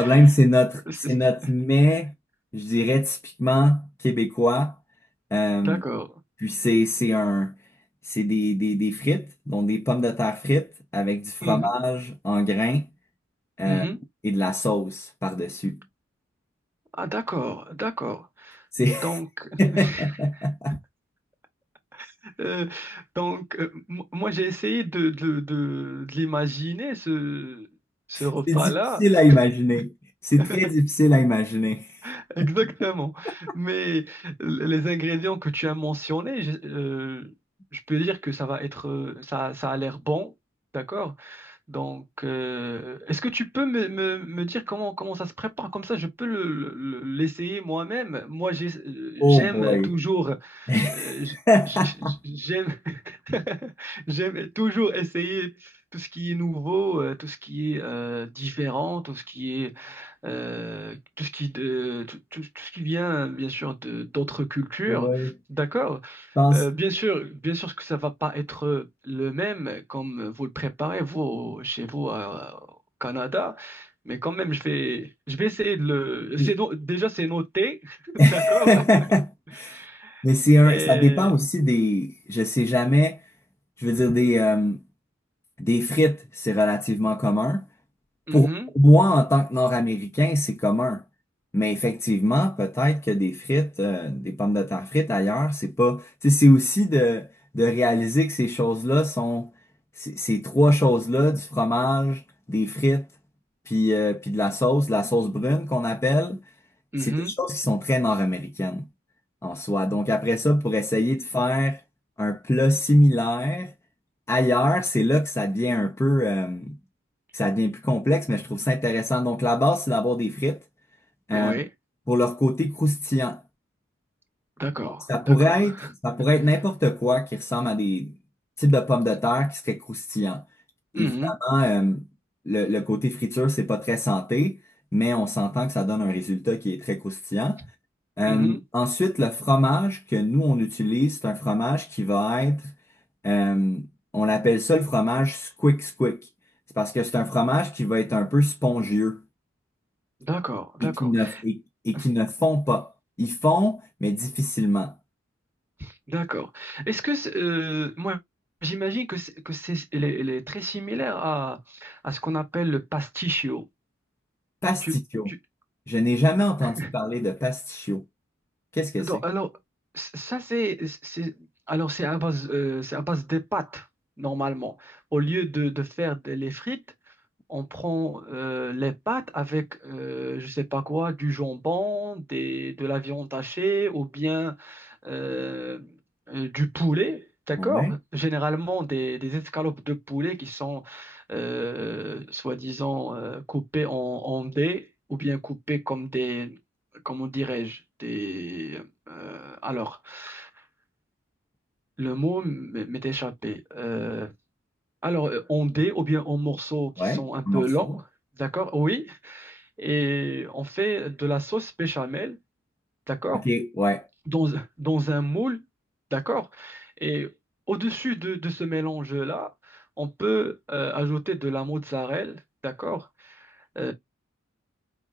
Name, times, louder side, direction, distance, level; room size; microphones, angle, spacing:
voice 1, 0.0-2.1 2.5-4.7 5.3-5.8 6.4-7.5 8.0-12.9 13.6-13.9 14.2-15.8 18.7-19.2 19.6-20.8 28.1-29.9 30.2-32.0 32.4-32.5 49.2-49.9 50.7-52.2 64.9-65.3 66.4-66.6 76.4-76.5 78.2-79.8 80.2-83.2 83.8-84.8 85.6-87.6 88.3-88.5 88.7-91.0 91.5-97.3 97.5-99.5 100.0-102.2 102.5-103.1 103.7-106.4 107.0-108.8 109.4-111.8 112.2-113.7 114.3-116.7 117.3-120.6 121.3-121.6 122.1-123.4 125.1-125.7 126.0-128.1 128.6-130.4 130.9-132.0 132.5-134.6 134.9-137.6 138.2-142.7 143.2-143.9 144.1-146.3 146.8-149.2 150.8-152.9 153.2-154.9 164.6-165.3 165.9-168.0 168.7-169.1 187.6-187.9 207.0-207.6 213.4-214.1, left 1 dB, 15° left, 0.4 m, -22 dB
voice 2, 5.6-6.1 11.4-11.7 13.6-14.0 17.0-18.6 19.0-20.1 20.7-20.8 21.9-27.7 28.1-29.0 29.7-29.8 30.4-30.6 32.0-37.3 37.7-40.3 40.7-51.4 51.7-72.6 73.0-78.8 79.7-80.3 80.6-81.3 88.3-88.7 106.9-107.3 121.3-121.7 124.6-125.9 130.9-131.3 138.2-138.6 150.2-151.4 151.9-152.1 155.8-158.2 158.6-163.6 164.8-165.0 165.3-165.4 166.6-166.9 169.0-169.5 169.9-173.8 174.2-176.8 177.5-185.9 186.3-196.6 197.0-200.5 202.0-204.3 205.0-208.0 208.4-212.4 213.1-213.5 214.3-215.6 216.1-217.3 217.7-223.9, right 1 dB, 10° right, 0.8 m, -29 dB
4.8 x 3.6 x 2.4 m
head